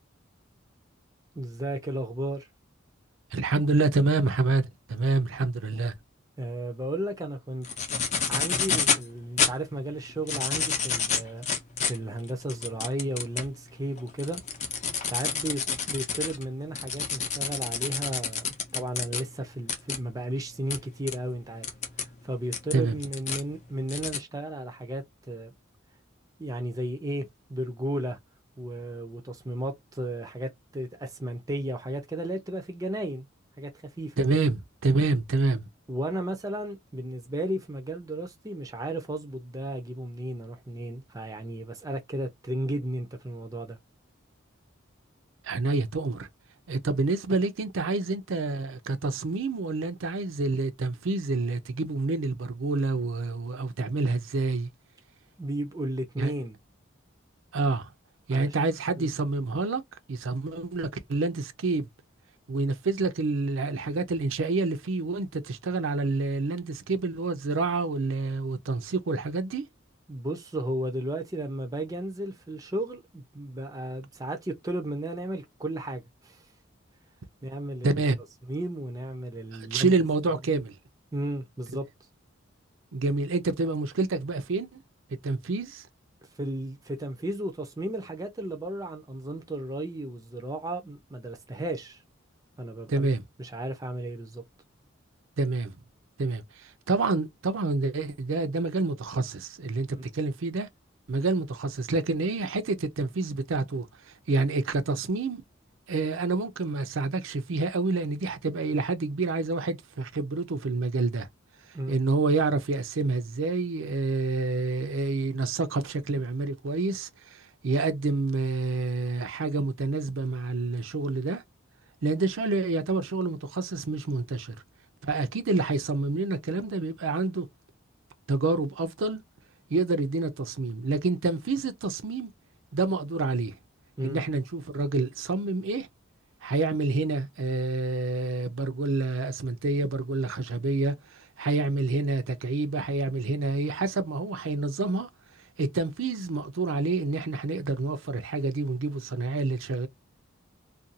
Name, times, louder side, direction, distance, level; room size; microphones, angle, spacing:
voice 1, 1.4-2.5 6.4-7.7 8.3-11.5 11.8-14.4 15.0-21.7 22.0-25.5 26.4-28.2 28.6-33.3 33.6-34.4 35.9-43.8 55.4-56.6 58.3-58.6 59.0-59.1 70.1-76.4 77.4-78.0 78.5-79.9 81.1-81.9 86.4-92.0 92.6-93.1 93.4-94.4 111.7-112.0 134.0-134.2, right 1 dB, 15° right, 0.5 m, -34 dB
voice 2, 3.3-5.9 22.7-23.0 34.2-35.6 45.4-46.3 46.7-54.7 56.2-56.3 57.5-57.9 58.3-59.8 60.1-61.9 62.5-69.7 77.8-78.2 79.5-80.8 82.9-84.8 85.2-85.9 92.9-93.2 95.4-95.7 96.2-100.7 101.1-105.4 105.9-111.3 111.9-121.4 122.0-124.6 125.0-127.5 128.3-129.2 129.7-132.3 132.7-133.6 134.0-135.9 136.4-145.1 145.6-149.9, right 3 dB, 75° right, 0.5 m, -28 dB
sound 1, 7.6-9.1 9.4-9.5 10.1-13.5 14.0-19.2 19.7-20.0 20.7-20.8 21.1-21.2 21.6-22.1 22.5-23.4 23.9-24.2, left 6 dB, 35° left, 0.6 m, -28 dB
2.5 x 2.3 x 2.7 m
head